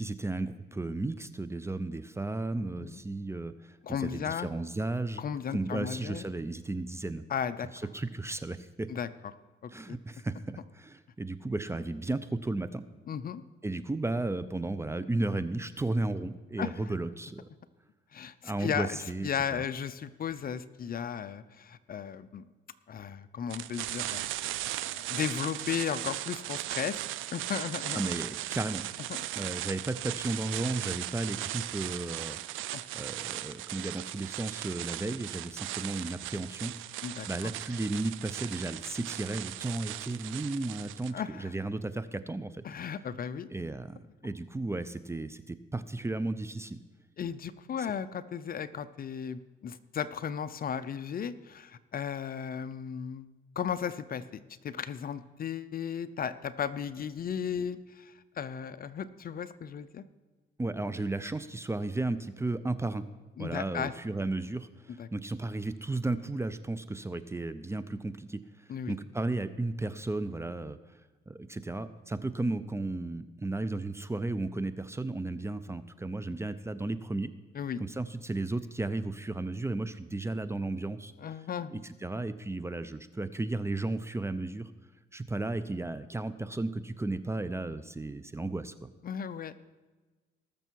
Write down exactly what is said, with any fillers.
Si c'était un groupe, heu, mixte, des hommes, des femmes, heu, si, heu, ils avaient Combien différents âges. combien de Donc voilà, si je partenaires? savais, ils étaient une dizaine. Ah C'est le seul d'accord, truc que je savais. d'accord, OK. Et du coup, bah, je suis arrivé bien trop tôt le matin Mmh mh. et du coup, bah, heu, pendant voilà une heure et demie, je tournais en rond et rebelote, heu, Ce à qui a ce angoisser et qui a, cetera. heu, je suppose, heu, ce qui a, heu, hem, heu, comment on peut dire? Heu, développé encore plus ton stress. Ah mais carrément. Heu, j'avais pas de papillons dans le ventre, j'avais pas les tripes, heu heu, comment dire? Dans tous les sens, heu, la veille, j'avais simplement une appréhension. Bah, là, D'accord. plus les minutes passaient, déjà elles s'étiraient, le temps était long à attendre parce que j'avais rien d'autre à faire qu'attendre, en fait. Ah bah oui. Et heu et du coup, ouais, c'était c'était particulièrement difficile. Et du coup, C'est heu, quand tes é quand tes apprenants sont arrivés, hem, comment ça s'est passé? Tu t'es présenté, tu as tu as pas bégayé? Heu, tu vois ce que je veux dire? Ouais, alors j'ai eu la chance qu'ils soient arrivés un petit peu un par un, D'a voilà, heu, au ah, fur et à mesure. Donc ils sont d'accord. pas arrivés tous d'un coup, là, je pense que ça aurait été bien plus compliqué. Oui. Donc parler à une personne, voilà, heu heu, et cetera. C'est un peu comme au quand on on arrive dans une soirée où on connaît personne, on aime bien, enfin en tout cas moi j'aime bien être là dans les premiers. Oui. Comme ça ensuite c'est les autres qui arrivent au fur et à mesure et moi je suis déjà là dans l'ambiance Mmh et mh. cetera et puis voilà, je je peux accueillir les gens au fur et à mesure. Je suis pas là et qu'il y a quarante personnes que tu connais pas et là, heu, c'est c'est l'angoisse, quoi. Ouais.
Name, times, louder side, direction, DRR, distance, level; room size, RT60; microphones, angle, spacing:
voice 1, 0.0-5.2 5.5-7.2 7.9-8.9 9.7-12.8 13.6-17.5 18.4-19.6 27.9-28.8 29.4-32.4 32.9-36.7 37.3-42.6 43.5-46.8 60.6-63.0 63.4-70.8 71.3-77.3 77.8-81.1 81.7-84.7 85.1-88.9, right 2 dB, 15° right, 13 dB, 0.6 m, -34 dB
voice 2, 2.6-3.0 3.8-4.5 5.2-6.2 7.3-7.7 8.9-9.1 9.6-10.0 13.1-13.4 16.6-16.7 18.1-19.0 19.2-22.4 22.9-24.3 24.8-27.0 27.3-28.1 29.1-29.2 32.7-32.8 37.0-37.3 41.1-41.5 42.6-43.5 47.2-60.0 63.4-63.9 65.0-65.1 68.7-68.9 77.5-77.8 81.2-81.8 89.0-89.6, left 8 dB, 45° left, 14 dB, 0.6 m, -35 dB
sound 1, 23.5-41.2, right 15 dB, 90° right, 0.5 m, -37 dB
19.5 x 6.8 x 4.6 m, 1.3 s
cardioid pair, 90°, 20 cm